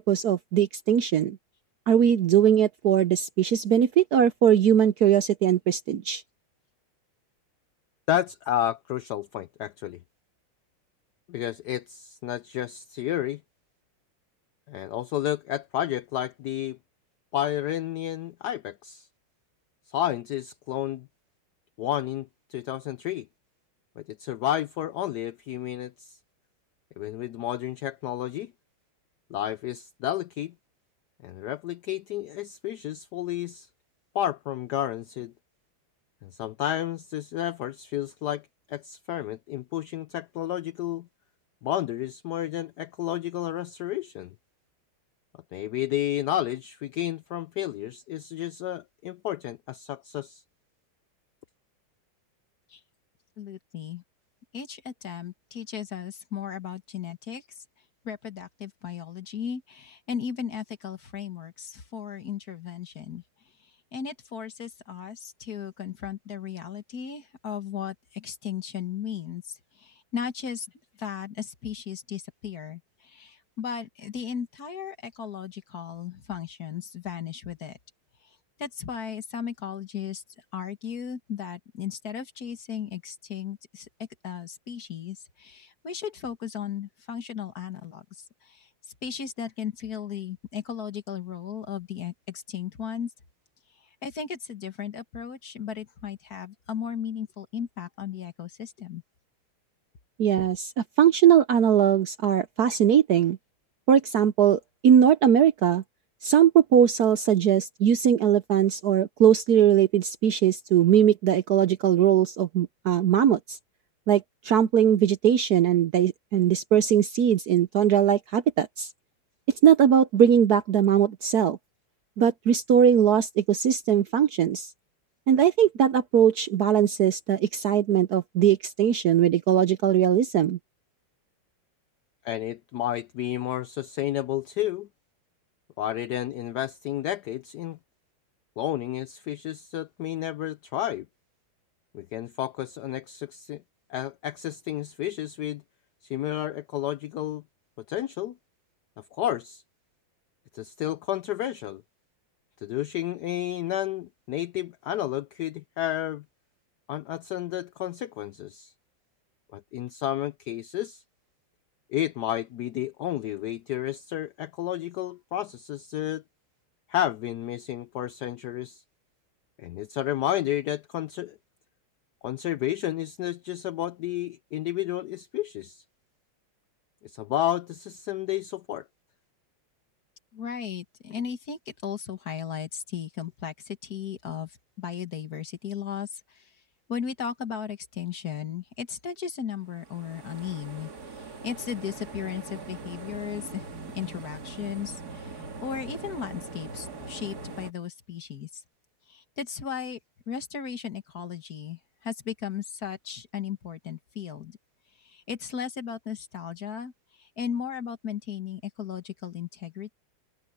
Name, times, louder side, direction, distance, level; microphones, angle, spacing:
voice 1, 0.0-1.4 1.9-6.2 100.2-103.4 103.9-105.8 106.2-113.6 114.1-118.9 119.6-121.6 122.2-124.7 125.3-130.6, right 9 dB, 65° right, 1.0 m, -20 dB
voice 2, 8.1-10.0 11.3-13.4 14.7-16.8 17.3-19.1 19.9-21.1 21.8-23.3 24.0-26.2 27.0-28.5 29.3-30.5 31.2-33.7 34.1-35.3 36.2-41.1 41.6-44.3 45.5-50.4 132.2-134.9 135.8-137.8 138.6-141.1 141.9-143.6 143.9-145.6 146.0-147.4 147.9-148.3 149.0-149.6 150.5-151.8 152.6-156.2 156.9-158.7 159.5-161.0 161.9-166.2 166.9-168.8 169.6-171.4 172.2-175.8 177.0-178.8, left 13 dB, 80° left, 0.9 m, -31 dB
voice 3, 53.4-54.0 54.5-57.4 58.1-63.2 63.9-70.7 71.0-77.8 78.6-80.2 80.5-83.9 84.2-88.7 89.0-93.1 94.0-99.0 180.3-186.4 186.9-193.7 193.9-198.6 199.1-200.0 200.3-204.6 205.0-206.9 207.2-209.9, left 8 dB, 50° left, 1.8 m, -36 dB
sound 1, 189.7-197.7, right 4 dB, 50° right, 2.5 m, -41 dB
omnidirectional pair, 2.3 m